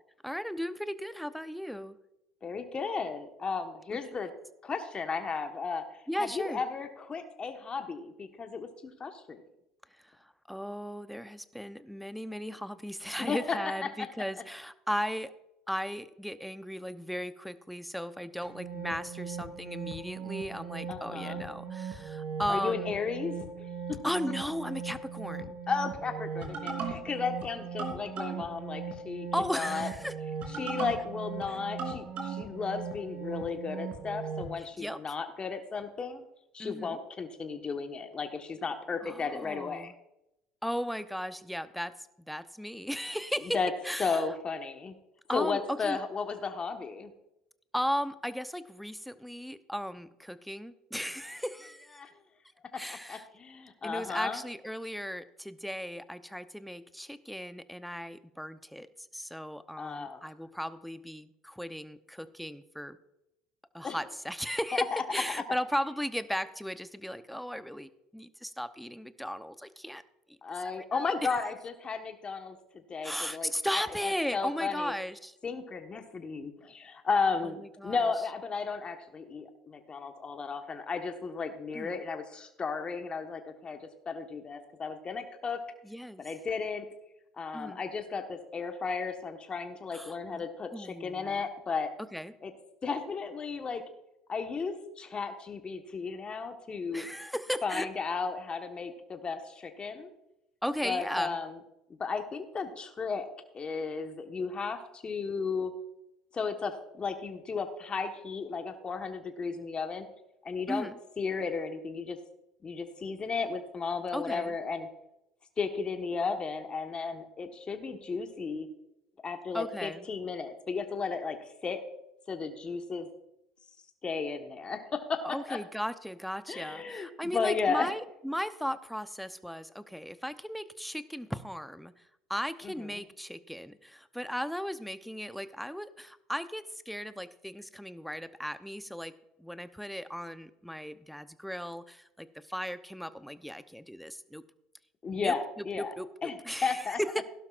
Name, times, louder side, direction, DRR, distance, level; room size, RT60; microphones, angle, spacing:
voice 1, 0.2-2.0 6.1-6.6 10.5-15.3 15.7-22.9 24.0-25.6 29.3-30.1 31.5-31.6 34.8-35.0 36.6-37.0 39.0-39.9 40.6-41.9 42.3-43.6 43.8-44.2 45.3-46.0 47.7-52.0 52.8-53.2 53.8-58.9 59.1-63.0 63.7-70.0 70.9-71.4 73.0-75.3 77.4-78.0 81.7-82.0 85.8-86.2 87.5-87.8 89.9-90.5 90.7-91.4 92.1-92.3 96.9-97.9 100.6-101.4 110.7-110.9 114.1-114.5 119.5-120.0 125.2-131.9 132.3-139.1 139.4-144.4 145.1-145.3 145.8-147.2, equal, ahead, 12 dB, 0.8 m, -36 dB
voice 2, 2.4-4.3 4.6-5.8 6.2-9.4 13.2-14.1 20.9-21.4 22.5-24.0 25.7-29.3 29.5-29.9 30.5-36.2 36.5-39.9 43.5-43.7 44.0-45.0 45.3-47.1 52.0-52.1 52.7-54.4 59.8-60.2 63.8-64.0 64.7-65.0 70.4-74.9 75.4-83.8 84.0-85.6 86.2-86.9 87.3-91.9 92.4-92.5 92.8-93.8 94.3-97.1 97.6-100.1 100.8-101.5 102.0-103.3 103.5-105.7 106.3-110.1 110.4-110.9 111.2-112.2 112.6-114.9 115.6-118.7 119.2-121.8 122.3-123.1 124.0-125.6 126.5-127.9 132.6-132.9 145.0-145.9 146.2-147.0, left 5 dB, 35° left, 6 dB, 1.4 m, -34 dB
sound 1, 18.4-34.5, right 5 dB, 55° right, 3.7 m, -38 dB
16.5 x 12.0 x 2.5 m, 0.88 s
hypercardioid pair, 65°, 3 cm